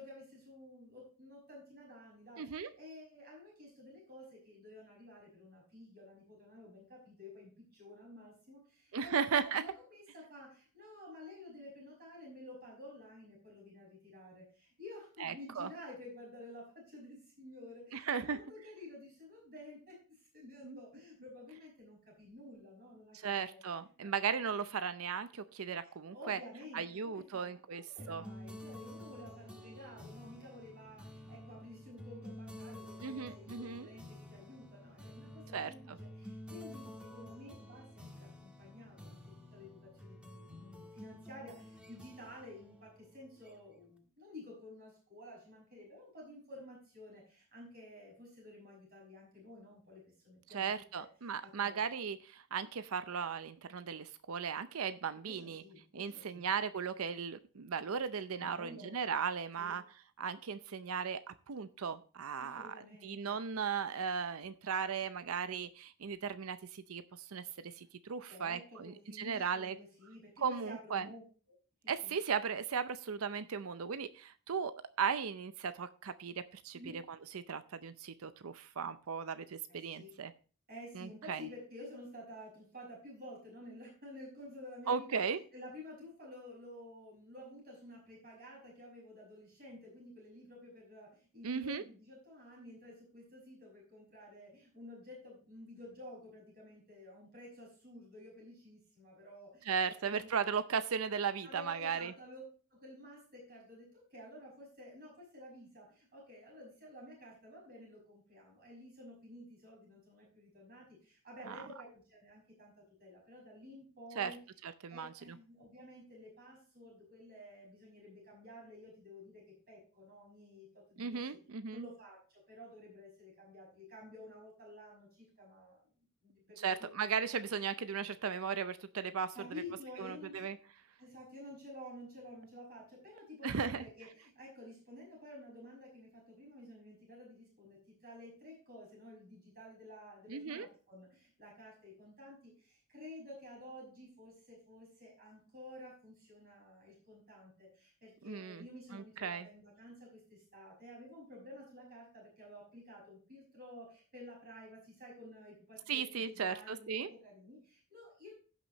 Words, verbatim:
che avesse su o un'ottantina d'anni, dai, Mh-mh. e aveva chiesto delle cose che dovevano arrivare per una figlia o la nipote, non avevo ben capito, io poi impicciona al massimo. E allora la commessa fa: "No, ma lei lo deve prenotare e me lo paga online e poi lo viene a ritirare." Io mi Ecco. girai per guardare la faccia del signore, era molto carino, disse: "Va bene." Se ne andò. Probabilmente non capì nulla, no, non ha capito. Certo, e magari non lo farà neanche o chiederà comunque Ovviamente, come aiuto in fai? Come questo. fai? Cioè uno voleva fare un regalo, no, mica voleva, ecco, aprirsi un conto bancario per Mh-mh, chiedere ai tuoi mh-mh. parenti che ti aiutano, è una cosa Certo. semplice. Quindi secondo me va sempre accompagnato anche tutta l'educazione di mhmm, finanziaria, digitale, in un qualche senso, mhmm, non dico con una scuola, ci mancherebbe, però un po' di informazione, anche forse dovremmo aiutarli anche noi, no, un po' le persone più adulte Certo, ma a fare magari anche farlo all'interno delle scuole, anche ai questo bambini, sì, e questo sì. insegnare quello che è il valore del denaro in Bello, generale, ma sì. anche insegnare appunto a di Assolutamente. non, ehm, entrare magari in determinati siti che possono essere siti truffa, Certo, ecco, in in confidenziali, generale sì, perché poi si apre un comunque mondo. Sì, eh sì, sì. si apre si apre assolutamente un mondo. Quindi tu hai iniziato a capire, a percepire Mh. quando si tratta di un sito truffa, un po' dalle tue Eh sì. esperienze? Eh sì, un po' sì, Okay. perché io sono stata truffata più volte, no, nel nel corso della mia vita, Okay. e la prima truffa l'ho l'ho l'ho avuta su una prepagata che avevo da adolescente, quindi quelle lì proprio per i minori di Mh-mh. diciotto anni, entrai su questo sito per comprare un oggetto, un videogioco praticamente a un prezzo assurdo, io felicissima, però Certo, aver trovato onestamente l'occasione della vita avevo esatto, magari. avevo quel Mastercard, ho detto: "Okay, allora forse" no, forse era Visa. Okay, allora dissi: "Allora la mia carta va bene, lo compriamo." E lì sono finiti i soldi, non sono mai più ritornati. Vabbè, Ah, all'epoca non c'era neanche tanta tutela, però da lì in poi, certo, certo, immagino. ehm, ovviamente le password quelle bisognerebbe cambiarle. Io ti devo dire che pecco, no, ogni tot di Mh-mh, mesi non mh-mh. lo faccio, però dovrebbero essere cambiati. Li cambio una volta all'anno circa, ma, mhmm, per lo Certo, più magari c'è bisogno anche di una certa memoria per tutte le password, le cose Capito? che Io uno più non ce deve esatto, io non ce l'ho, non ce l'ho, non ce la faccio. Però ti posso dire che, ecco, rispondendo poi a una domanda che mi hai fatto prima, mi sono dimenticata di risponderti. Tra le tre cose, no, il digitale della dello Mh-mh. smartphone, la carta e i contanti, credo che ad oggi forse, forse ancora funziona il contante, perché Mh, io mi sono ritrovata okay. in vacanza quest'estate, avevo un problema sulla carta perché avevo applicato un filtro per la privacy, sai, con i Sì, pupazzetti sì, certo, digitali molto sì. carini. No, io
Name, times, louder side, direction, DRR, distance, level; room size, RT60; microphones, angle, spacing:
voice 1, 0.0-23.6 24.0-24.2 26.1-39.2 39.5-51.1 51.4-51.8 55.2-56.5 58.4-58.9 59.6-59.8 62.4-63.4 67.7-67.9 68.2-71.2 71.5-71.6 71.8-72.2 76.7-77.0 79.7-80.1 80.7-85.2 85.5-100.4 101.4-102.4 102.7-114.4 114.9-121.2 121.7-125.9 126.2-126.9 129.3-130.5 131.0-158.3, left 1 dB, 50° right, -3 dB, 5.7 m, -52 dB
voice 2, 2.4-2.7 8.9-9.6 15.2-15.7 17.9-18.4 20.6-20.8 23.2-26.4 26.7-28.2 33.0-33.9 35.5-36.0 50.5-55.6 55.9-59.8 60.2-62.7 63.0-69.7 70.4-71.1 71.9-74.7 75.0-77.0 77.3-80.3 80.9-81.4 84.9-85.4 91.4-91.8 99.7-102.1 111.5-111.6 114.2-114.3 114.6-115.4 121.0-121.8 126.6-129.3 130.0-130.6 133.4-133.8 140.3-140.7 148.2-148.6 148.9-149.5 155.9-157.1, right 6 dB, 85° right, 12 dB, 0.6 m, -37 dB
sound 1, 28.0-43.9, left 1 dB, 5° right, 1.5 m, -51 dB
16.5 x 6.1 x 3.0 m, 0.37 s
head